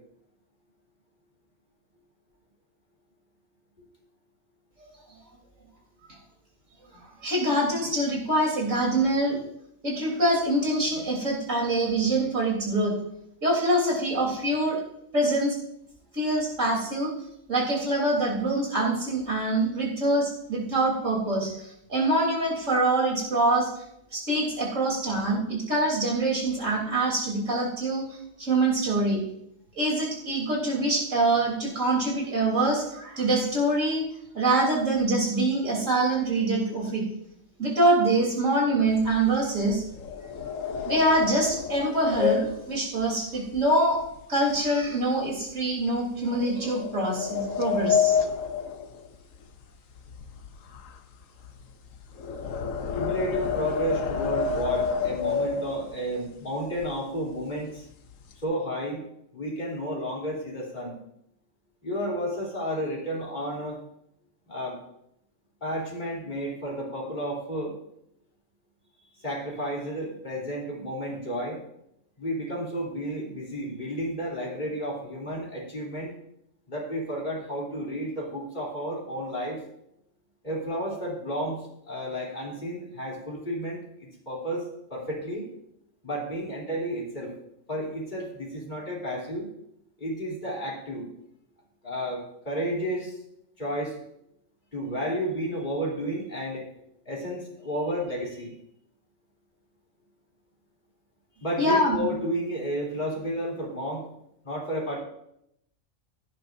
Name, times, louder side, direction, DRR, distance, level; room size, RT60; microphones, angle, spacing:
voice 1, 7.2-9.4 9.8-13.0 13.4-14.8 15.1-15.6 16.1-17.1 17.5-23.7 24.1-28.0 28.4-29.2 29.8-34.1 34.3-37.0 37.6-39.8 40.9-44.0 44.3-48.2 101.6-102.1, right 2 dB, 70° right, -1 dB, 3.9 m, -25 dB
sound 1, 38.9-44.2 44.5-44.9 45.4-45.5 46.3-49.7 49.9-56.2 56.8-56.9 57.2-57.4 57.8-58.4, left 6 dB, 75° left, 1.2 m, -29 dB
voice 2, 52.9-57.9 58.4-59.0 59.3-61.0 61.8-63.8 64.5-64.8 65.6-67.7 69.1-71.6 72.2-76.1 76.7-79.6 80.4-85.5 86.0-87.3 87.7-89.5 90.0-91.1 91.8-93.2 93.6-94.0 94.7-96.6 97.1-98.5 101.4-104.1 104.4-105.0, equal, 35° left, -4 dB, 3.6 m, -32 dB
16.5 x 10.5 x 2.6 m, 0.77 s
omnidirectional pair, 1.4 m